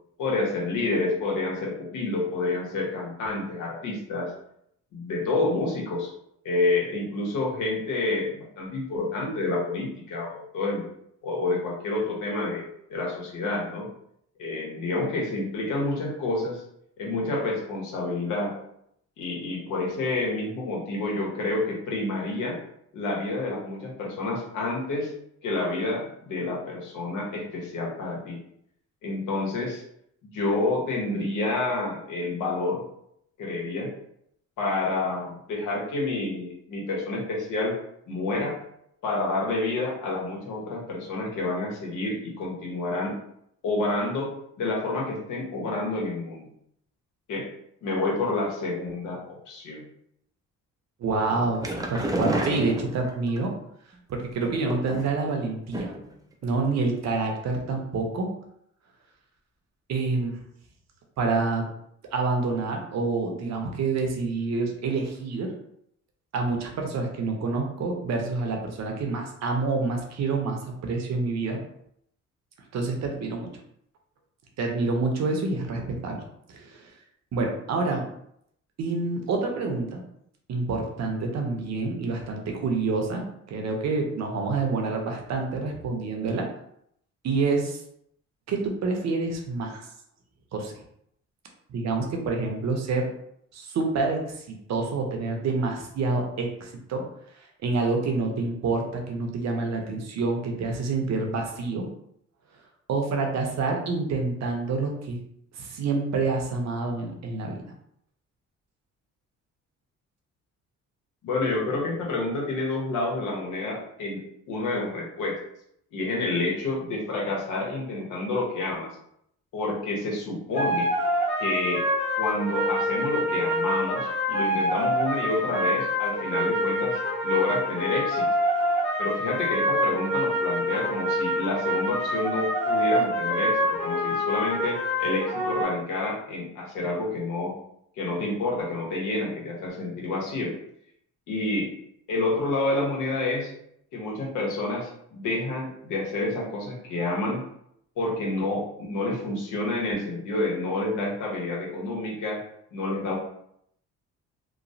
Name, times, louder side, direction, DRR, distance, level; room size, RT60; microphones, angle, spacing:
voice 1, 0.2-4.3 4.9-6.1 6.4-10.8 11.2-12.6 12.9-13.9 14.4-16.6 17.0-18.5 19.2-22.6 22.9-25.1 25.4-28.4 29.0-29.8 30.3-32.8 33.4-33.9 34.6-37.8 38.1-38.5 39.0-43.1 43.6-46.5 47.3-47.5 47.8-49.2 49.5-49.8 111.2-114.2 114.5-115.4 115.9-118.9 119.5-120.9 121.4-121.8 122.2-128.3 129.0-137.5 138.0-140.5 141.3-141.7 142.1-143.5 143.9-147.4 148.0-152.4 152.7-153.2, left 2 dB, 85° left, -2 dB, 1.0 m, -29 dB
voice 2, 51.0-53.5 54.1-55.9 56.4-58.3 59.9-60.4 61.2-61.7 62.1-65.5 66.3-71.6 72.7-73.5 74.6-76.2 76.5-76.9 77.3-78.0 78.8-80.0 80.5-86.5 87.2-87.8 88.5-89.9 90.5-90.7 91.7-93.1 93.5-97.0 97.6-101.9 102.9-105.2 105.5-107.6, right 3 dB, 60° right, 2 dB, 0.7 m, -27 dB
sound 1, 51.3-53.4 54.4-55.3 55.7-56.1 56.4-56.5 56.9-57.0, right 1 dB, 10° right, 0.4 m, -30 dB
sound 2, 120.5-135.6, equal, 20° left, 1.2 m, -26 dB
3.0 x 2.1 x 2.6 m, 0.72 s
cardioid pair, 90°, 30 cm